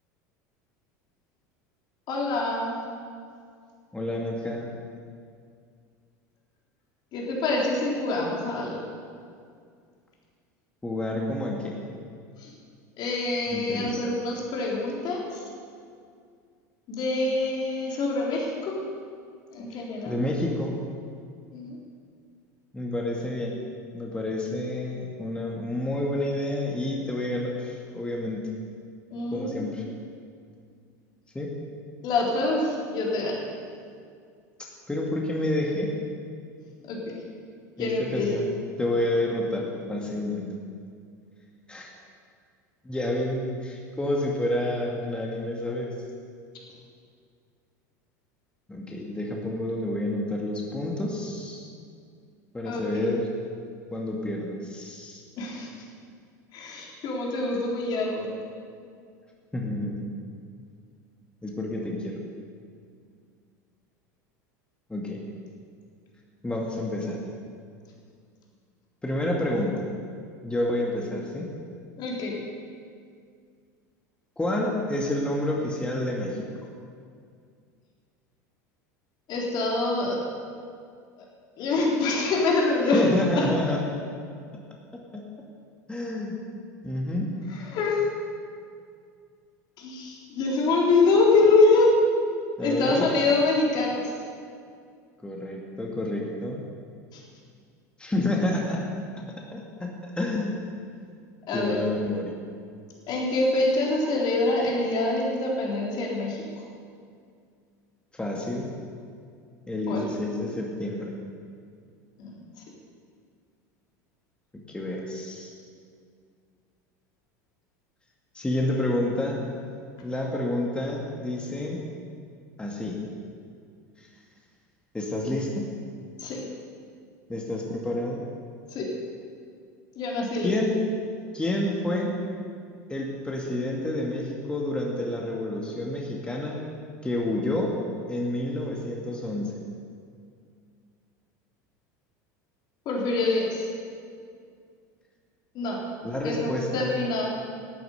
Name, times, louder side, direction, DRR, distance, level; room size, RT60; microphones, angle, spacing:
voice 1, 2.1-2.8 7.1-8.8 12.4-12.5 13.0-15.2 16.9-18.8 19.5-20.2 21.5-21.8 29.1-29.7 32.0-33.4 36.9-37.1 37.8-38.3 52.6-53.1 55.4-55.7 56.5-58.3 72.0-72.4 79.3-80.2 81.6-83.4 87.7-88.1 89.8-92.0 92.6-94.0 101.5-101.8 103.1-106.4 109.9-110.0 112.2-112.4 126.2-126.4 128.7-128.9 130.0-130.5 142.9-143.7 145.6-145.8 146.2-147.3, left 3 dB, 50° left, -2 dB, 3.8 m, -25 dB
voice 2, 3.9-4.7 10.8-11.8 13.5-14.0 20.1-20.8 22.7-23.6 23.9-28.5 29.3-29.8 31.3-31.5 34.9-36.0 37.8-40.6 41.7-41.9 42.8-45.9 48.7-51.6 52.5-53.3 53.9-55.2 59.5-60.1 61.4-62.2 64.9-65.2 66.4-67.2 69.0-69.8 70.4-71.5 74.4-76.5 82.9-83.8 85.1-85.2 85.9-86.4 86.8-87.3 92.6-93.1 95.2-96.6 98.0-98.8 99.5-100.7 101.5-102.3 108.1-108.7 109.7-111.1 114.5-115.5 118.3-119.5 120.0-121.9 122.6-123.0 124.9-125.7 127.3-128.2 130.4-130.8 131.3-132.2 132.9-136.6 137.0-137.7 138.1-139.5 146.0-146.9, left 1 dB, 10° left, -2 dB, 2.2 m, -29 dB
12.5 x 9.3 x 8.0 m, 2.2 s
hypercardioid pair, 85°, 9 cm